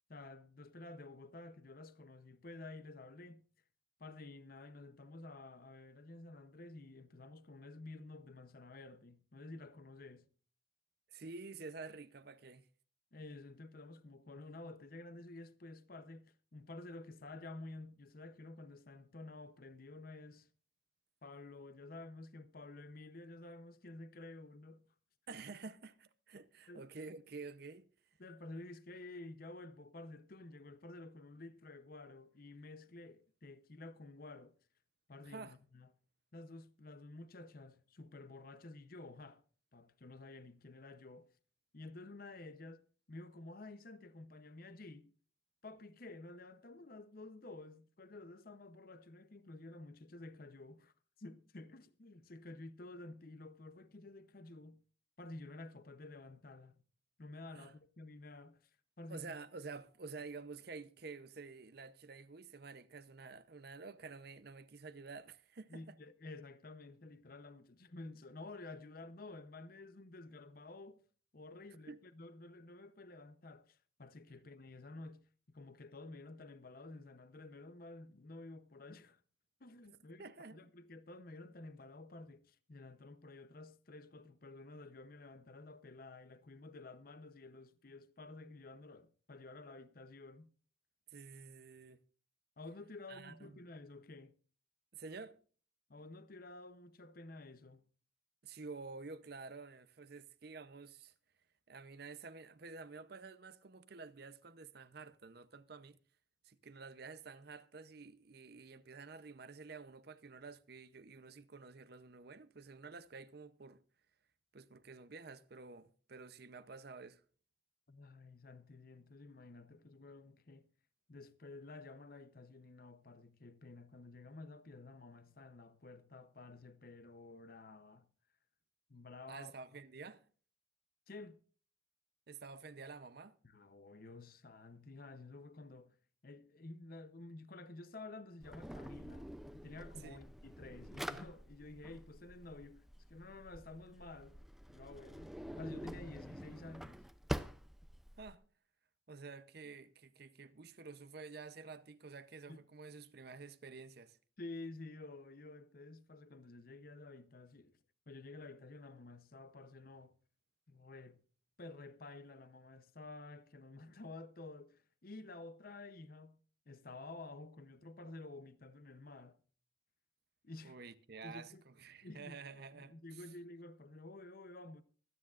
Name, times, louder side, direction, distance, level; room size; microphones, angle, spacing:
voice 1, 0.1-3.4 4.0-10.3 13.1-20.5 21.2-24.9 26.7-26.8 28.2-34.5 35.1-35.9 36.3-39.4 39.7-41.3 41.7-45.1 45.6-50.9 51.2-54.8 55.2-56.8 57.2-58.6 59.0-59.3 65.7-71.0 71.3-79.2 79.6-90.5 92.6-94.3 95.9-97.8 117.9-120.7 121.1-128.1 128.9-129.5 131.1-131.4 133.4-136.0 136.2-144.4 144.7-147.0 152.5-152.6 154.4-157.8 158.1-160.2 160.7-161.2 161.6-166.4 166.7-169.4 170.4-170.8 171.2-171.6 172.0-172.4 172.7-174.8, left 2 dB, 45° left, 0.7 m, -52 dB
voice 2, 11.1-12.7 25.3-27.9 35.2-35.5 57.5-57.7 59.1-66.0 71.9-72.0 80.2-80.6 91.1-92.0 93.1-93.6 94.9-95.4 98.4-101.1 101.7-106.0 106.4-113.8 114.5-117.2 129.3-130.3 132.3-133.4 140.0-140.2 148.2-148.4 149.1-154.2 170.6-173.2, right 4 dB, 50° right, 0.7 m, -50 dB
Drawer open or close, 138.4-148.4, equal, ahead, 0.4 m, -47 dB
24.5 x 9.7 x 2.5 m
head